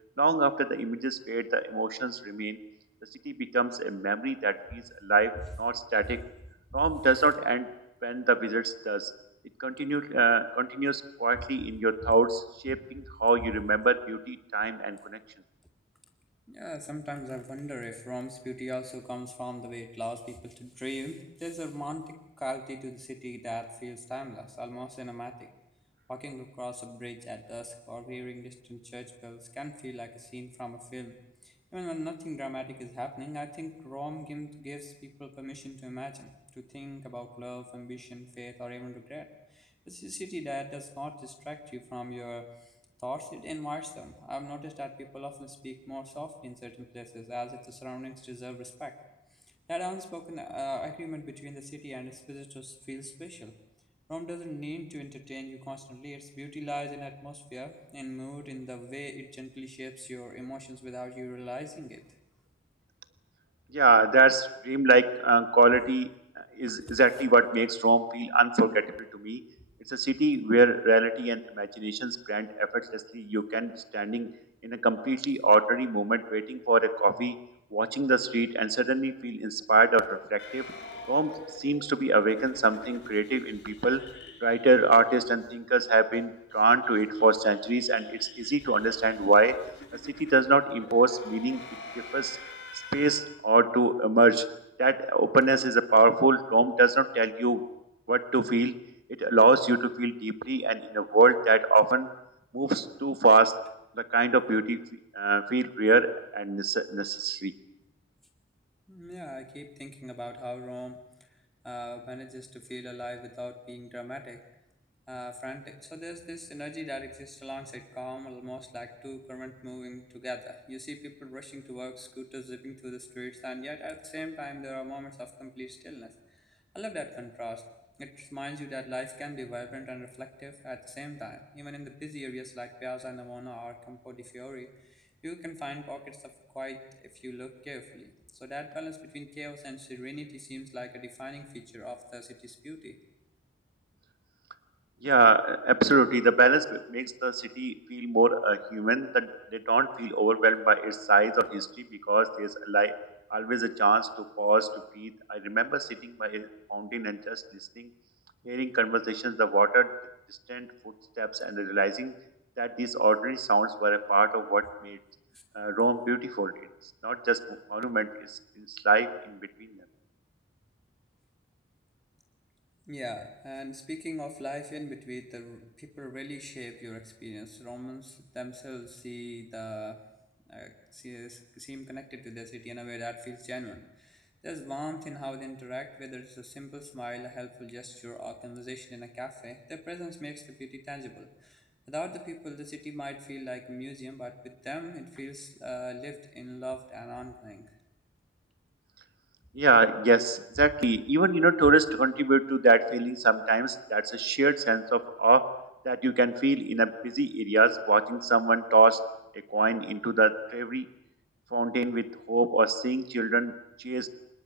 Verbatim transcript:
Long after the images fade, the emotions remain. The city becomes a memory that feels alive, not static. Rome does not end when the visits does. It continues, uh, continues quietly in your thoughts, shaping how you remember beauty, time, and connection. Yeah, sometimes I wonder if Rome's beauty also comes from the way it allows people to dream. There's a romantic quality to the city that feels timeless, almost cinematic. Walking across a bridge at dusk or hearing distant church bells can feel like a scene from a film. Even when nothing dramatic is happening, I think Rome gives gives people permission to imagine, to think about love, ambition, faith, or even regret. It's a city that does not distract you from your thoughts, it invites them. I've noticed that people often speak more softly in certain places as if the surroundings deserve respect. That unspoken uh, agreement between the city and its visitors feels special. Rome doesn't need to entertain you constantly. Its beauty lies in atmosphere, in mood, in the way it gently shapes your emotions without you realizing it. Yeah, that's dreamlike uh, quality uh, is exactly what makes Rome feel unforgettable to me. It's a city where reality and imaginations blend effortlessly. You can be standing in a completely ordinary moment, waiting for a coffee, watching the street, and suddenly feel inspired or reflective. Rome seems to be awakened something creative in people. Writers, artists, and thinkers have been drawn to it for centuries, and it's easy to understand why. The city does not impose meaning; it differs space or to emerge. That openness is a powerful. Rome does not tell you what to feel, it allows you to feel deeply, and in a world that often moves too fast, the kind of beauty uh, feel rare and nece- necessary. Mm, Yeah, I keep thinking about how Rome uh, manages to feel alive without being dramatic, uh, frantic. So there's this energy that exists alongside calm, almost like two currents moving together. You see people rushing to work, scooters zipping through the streets, and yet at the same time there are moments of complete stillness. I love that contrast. It reminds you that life can be vibrant and reflective at the same time. Even in the busy areas like Piazza Navona or Campo di Fiori, you can find pockets of quiet if you look carefully. So that balance between chaos and serenity seems like a defining feature of the city's beauty. Yeah, absolutely. The balance makes the city feel more uh, human. That they don't feel overwhelmed by its size or history because there's a li- always a chance to pause to breathe. I remember sitting by a fountain and just listening, hearing conversations, the water, distant footsteps, and realizing that these ordinary sounds were a part of what made uh, Rome beautiful. It's not just monument; it's, it's life in between them. Yeah, and speaking of life in between, the people really shape your experience. Romans themselves see the uh, see, seem connected to their city in a way that feels genuine. There's warmth in how they interact, whether it's a simple smile, a helpful gesture, or conversation in a cafe. Their presence makes the beauty tangible. Without the people, the city might feel like a museum, but with them, it feels uh, lived in, loved, and ongoing. Yeah, yes, exactly. Even you know, tourists contribute to that feeling sometimes. That's a shared sense of awe that you can feel in a busy areas. Watching someone toss a coin into the Trevi fountain with hope, or seeing children chase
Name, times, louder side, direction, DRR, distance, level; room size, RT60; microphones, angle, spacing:
voice 1, 0.2-2.6 3.2-5.3 5.6-6.2 6.7-7.7 8.0-9.1 9.6-15.2 63.7-66.1 66.3-68.8 69.1-69.4 69.9-74.3 74.6-77.3 77.7-80.6 81.1-84.0 84.4-89.5 89.9-91.6 92.1-92.4 92.9-94.4 94.8-97.6 98.1-98.7 99.2-102.1 102.5-103.6 104.0-104.8 105.1-107.5 145.0-151.7 152.1-152.9 153.3-154.7 154.9-157.4 157.8-157.9 158.4-159.9 160.5-160.7 161.2-162.1 162.6-165.0 165.5-166.5 167.0-167.4 167.7-169.8 199.5-205.5 205.8-209.0 209.5-210.8 211.5-213.5 213.8-214.1, right 3 dB, 55° right, 13 dB, 1.4 m, -24 dB
voice 2, 16.5-25.5 26.1-31.1 31.4-36.3 36.6-42.7 43.0-49.0 49.7-53.5 54.1-62.0 108.9-111.3 111.6-114.4 115.1-127.6 128.0-143.0 165.3-165.4 172.9-180.0 180.5-197.6, equal, ahead, 3 dB, 2.1 m, -41 dB
sound 1, 80.4-85.5 85.7-85.8 86.1-86.2 86.5-93.2, left 2 dB, 70° left, 7.3 m, -46 dB
25.0 x 20.5 x 9.2 m, 0.84 s
head